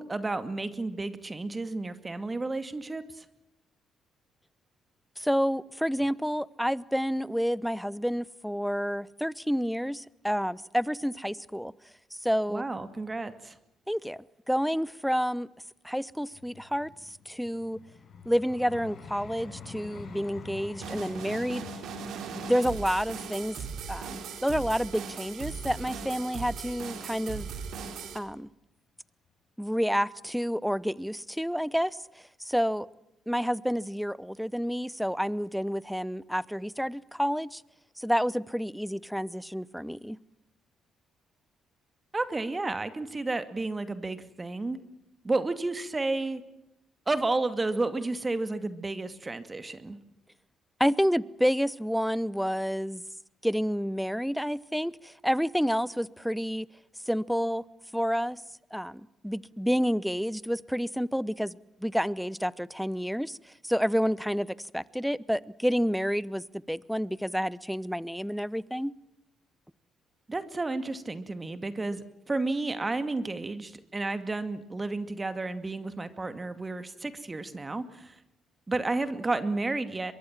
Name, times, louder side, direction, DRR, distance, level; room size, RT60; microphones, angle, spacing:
voice 1, 0.0-3.2 12.5-13.5 42.1-44.8 45.2-46.4 47.1-50.0 70.3-78.2 78.7-80.1, right 2 dB, 25° right, 11 dB, 2.4 m, -31 dB
voice 2, 5.2-11.7 12.1-12.6 13.9-15.5 15.8-16.9 17.3-17.8 18.2-21.7 22.3-23.6 23.9-27.5 28.1-28.5 29.6-32.0 32.4-32.9 33.3-37.6 38.0-40.2 50.8-53.0 53.4-56.7 57.1-57.6 57.9-58.4 58.7-63.4 63.6-68.9, equal, ahead, 21 dB, 0.9 m, -29 dB
Vehicle, 16.3-25.4 26.0-26.2, left 4 dB, 60° left, 7.6 m, -48 dB
sound 1, 20.8-28.2, right 6 dB, 75° right, 3.8 m, -38 dB
23.5 x 22.5 x 7.6 m, 0.87 s
supercardioid pair, 55°, 0 cm